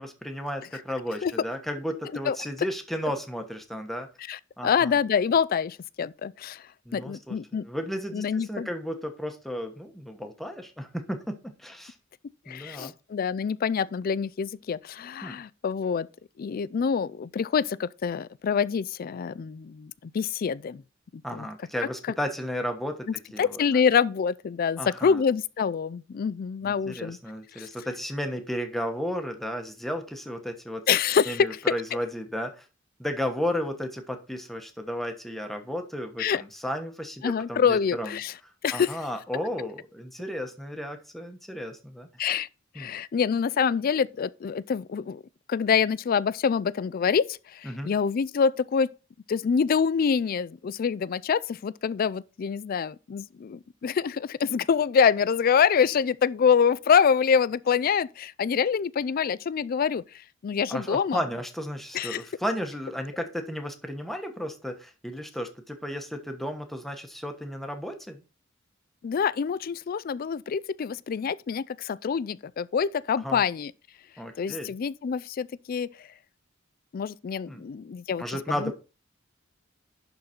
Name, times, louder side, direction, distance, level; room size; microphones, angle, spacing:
voice 1, 0.0-4.1 4.6-4.9 6.8-11.9 12.5-12.9 15.2-15.4 21.2-23.6 24.8-25.2 26.6-30.8 31.3-32.6 33.0-38.2 38.7-42.1 42.7-42.9 47.6-47.9 60.7-68.2 73.2-73.4 74.2-74.7 77.5-77.7 78.2-78.7, equal, ahead, 1.1 m, -34 dB
voice 2, 4.3-6.6 6.9-7.7 8.1-8.7 12.5-16.1 16.4-20.8 21.1-21.4 23.4-27.2 27.6-27.7 30.9-31.7 36.2-36.4 37.2-38.3 38.6-39.0 42.2-42.5 42.8-45.2 45.5-48.9 49.3-60.0 60.4-61.2 61.9-62.2 69.0-73.7 74.4-75.9 76.9-78.2 78.6-78.7, left 6 dB, 45° left, 0.3 m, -26 dB
11.5 x 4.0 x 4.3 m
head